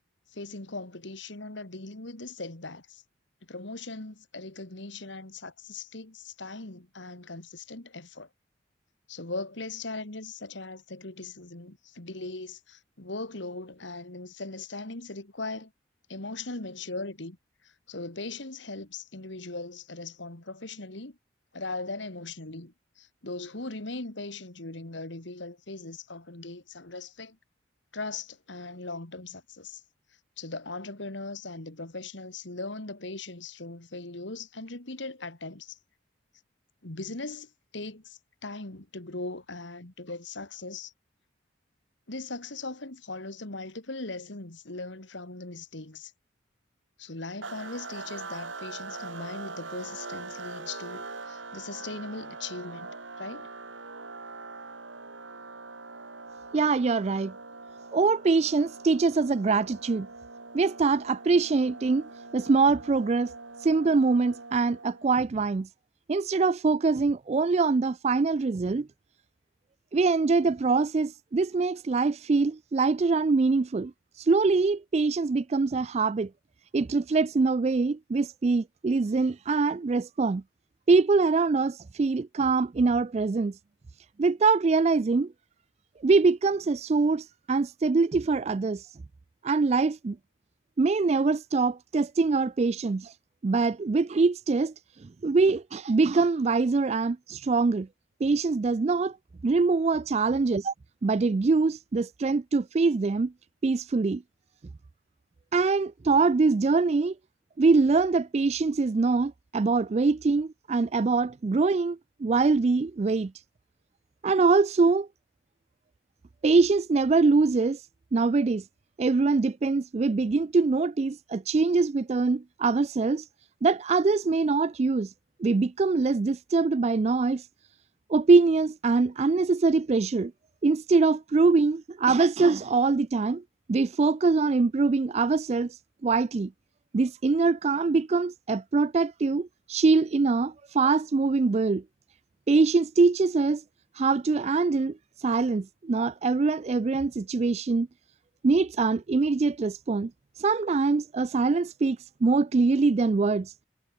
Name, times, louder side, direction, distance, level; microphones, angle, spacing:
voice 1, 0.3-3.0 3.5-8.3 9.1-15.7 16.1-17.4 17.6-21.2 21.5-27.4 27.9-29.8 30.4-35.8 36.8-40.9 42.1-46.1 47.0-53.5, left 3 dB, 75° left, 2.5 m, -39 dB
sound 1, 47.4-65.3, right 3 dB, 85° right, 6.0 m, -42 dB
voice 2, 56.5-57.3 57.9-60.1 60.5-63.3 63.6-65.7 66.1-68.9 69.9-76.3 76.7-80.4 80.9-83.6 84.2-85.3 86.0-89.0 89.4-90.2 90.8-93.2 93.4-97.9 98.2-99.2 99.4-100.7 101.0-103.3 103.6-104.2 105.5-107.1 107.6-113.3 114.2-115.1 116.4-118.7 119.0-123.3 123.6-125.1 125.4-127.5 128.1-130.3 130.6-133.4 133.7-136.5 136.9-141.8 142.5-143.6 143.9-147.9 148.4-150.1 150.4-153.5, right 4 dB, 35° right, 0.3 m, -24 dB
head